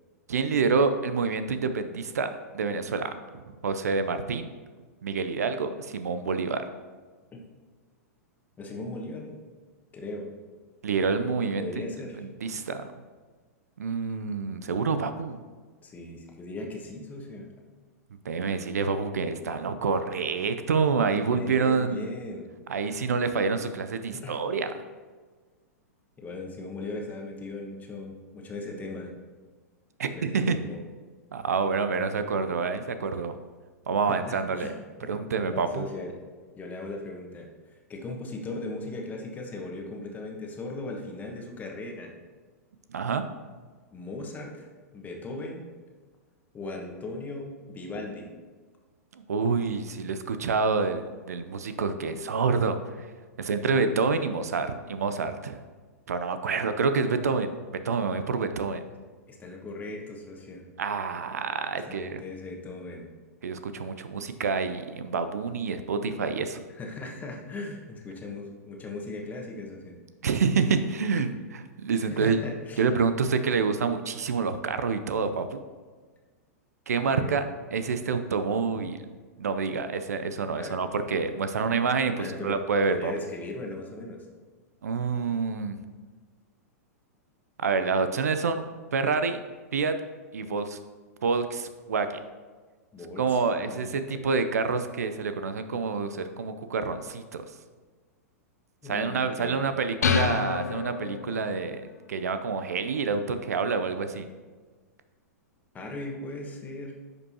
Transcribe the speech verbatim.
¿Quién lideró el movimiento independentista de Venezuela? José de Martín, Miguel Hidalgo, Simón Bolívar. ¿De Simón Bolívar? Creo. Lideró el movimiento Debería ser. independentista. Mm, ¿seguro, papu? Sí, sí, yo diría que sí, socio. Déjeme decirle, papu, que está en lo correcto. Ahí Bien, volvieron. bien. Ahí sí no le fallaron sus clases de historia. Igual Simón Bolívar estaba metido en mucho, mucho de ese tema del revisionismo. Ah, bueno, pero se acordó, ¿eh? Se acordó. Vamos avanzándole. Pregúnteme, Bueno, papu. socio, yo le hago la pregunta. ¿Qué compositor de música clásica se volvió completamente sordo al final de su carrera? Ajá. ¿Mozart, Beethoven o Antonio Vivaldi? Uy, sí lo he escuchado del, del músico que es sordo. Es entre Beethoven y Mozart. Y Mozart. Pero no me acuerdo, creo que es Beethoven. Beethoven, me voy por Beethoven. Está en lo correcto, socio. Ah, es que, Es Beethoven. que yo escucho mucho música y en Babuni y Spotify y eso. Escuchamos mucha música clásica, socio. Listo, entonces yo le pregunto a usted que le gustan muchísimo los carros y todo, papu. ¿Qué marca es este automóvil? No me diga, ese- eso no, eso no, porque muestran una imagen y pues Pero, no la pero puede ver, podría papu. describírmelo más o menos. Mm, a ver, las opciones son Ferrari, Fiat y Volks- Volkswagen. Es como, es ese Volkswagen. tipo de carros que se le conocen como ser como cucarroncitos. Sale en una, sale en una Mm, película, sale en una película de que llama como Heli, el auto que habla o algo así. Harvey puede ser.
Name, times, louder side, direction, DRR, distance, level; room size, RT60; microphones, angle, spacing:
voice 1, 0.3-4.5 5.0-6.6 10.8-11.8 12.2-12.9 13.8-15.4 18.2-22.1 22.7-24.7 30.0-30.6 31.3-33.3 33.9-34.7 35.1-35.8 42.9-43.2 49.3-53.1 53.4-55.6 56.1-57.5 57.8-58.8 60.8-62.2 63.4-66.6 70.2-72.4 72.8-75.6 76.9-79.1 79.4-83.1 84.8-85.8 87.6-88.6 88.9-89.4 89.7-89.9 90.3-90.8 91.2-92.1 93.2-97.5 98.8-101.8 102.1-104.3, right 5 dB, 75° right, 10 dB, 0.5 m, -27 dB
voice 2, 8.6-9.4 9.9-10.3 11.5-12.3 15.8-17.5 21.2-22.5 24.1-24.4 26.2-29.1 30.1-30.8 34.0-35.1 35.5-36.1 36.5-37.5 37.9-42.1 43.9-44.7 44.9-45.6 46.5-48.3 59.3-60.6 61.8-63.1 66.8-69.9 71.9-72.8 77.0-77.4 80.5-80.8 82.2-82.6 82.9-84.3 92.9-94.3 98.8-99.7 105.7-106.9, left 2 dB, 20° left, 1 dB, 1.4 m, -38 dB
sound 1, 100.0-101.6, left 6 dB, 80° left, 0.5 m, -27 dB
10.5 x 5.3 x 2.8 m, 1.4 s
hypercardioid pair, 105°, 9 cm